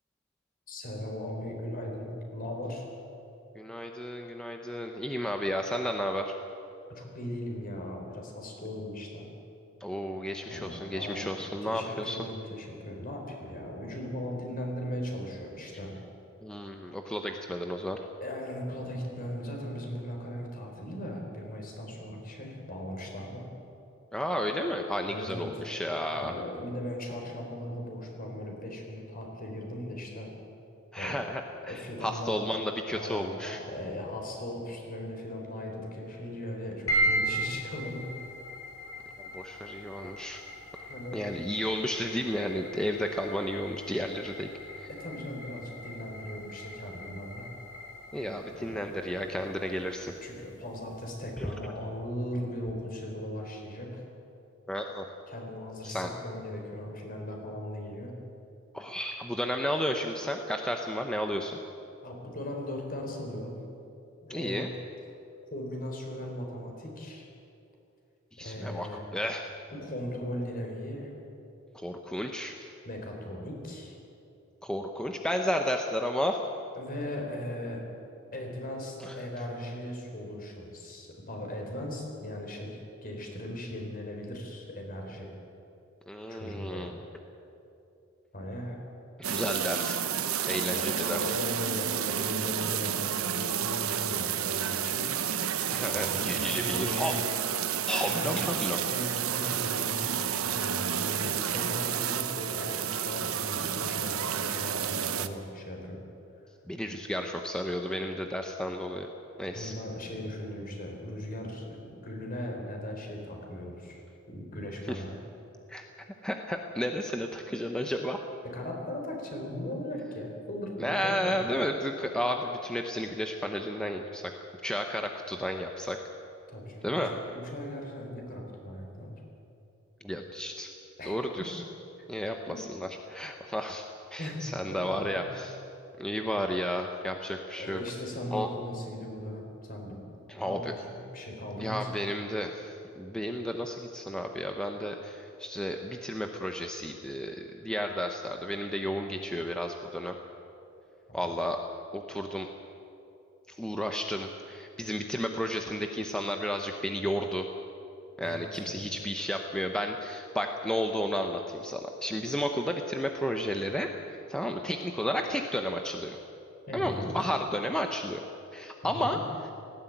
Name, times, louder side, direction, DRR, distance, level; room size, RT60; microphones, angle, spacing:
voice 1, 0.7-2.8 6.9-9.3 10.5-11.3 11.6-15.9 18.2-23.5 25.1-25.6 26.1-30.3 31.0-31.2 31.6-32.5 32.9-38.1 40.9-41.2 44.9-47.5 48.5-48.8 49.2-49.4 50.2-54.0 55.3-58.1 62.0-63.6 64.2-64.7 65.5-67.3 68.4-69.0 69.7-71.1 72.8-74.0 76.7-77.8 78.3-85.3 86.3-86.9 88.3-88.8 90.7-95.3 95.5-97.2 98.0-98.4 98.9-106.0 109.5-114.0 114.3-115.2 118.4-121.6 126.5-129.2 131.0-131.5 132.4-132.6 134.2-134.4 134.7-135.2 137.6-140.0 140.4-142.0 151.1-151.3 158.2-158.8 166.7-167.1 168.8-169.2, left 1 dB, 45° left, 1 dB, 4.2 m, -38 dB
voice 2, 3.6-6.3 9.8-12.2 16.4-18.0 24.1-26.3 30.9-31.4 31.7-33.6 39.3-40.4 41.1-44.5 44.8-44.9 48.1-50.1 51.4-51.5 54.7-55.0 55.8-56.1 58.7-61.6 64.3-64.7 68.4-69.4 71.7-72.7 74.6-76.4 79.1-79.2 86.1-86.9 89.3-90.0 90.5-91.3 95.7-97.2 97.6-98.8 106.7-109.1 109.4-109.7 114.9-115.0 115.7-115.8 116.2-118.2 120.8-124.2 124.6-126.0 126.8-127.1 130.0-130.7 131.0-131.6 132.1-133.9 134.1-135.5 136.0-137.8 138.3-138.5 140.3-140.7 141.6-150.1 151.1-151.6 151.9-152.5 153.5-157.5 158.2-163.9 164.3-166.2 166.7-168.2 168.5-169.2, equal, 5° left, 3 dB, 0.9 m, -32 dB
sound 1, 36.9-51.3, right 1 dB, 75° left, 7.1 m, -37 dB
sound 2, 89.2-105.3, right 8 dB, 90° right, 1.0 m, -30 dB
18.5 x 15.5 x 9.3 m, 2.7 s
head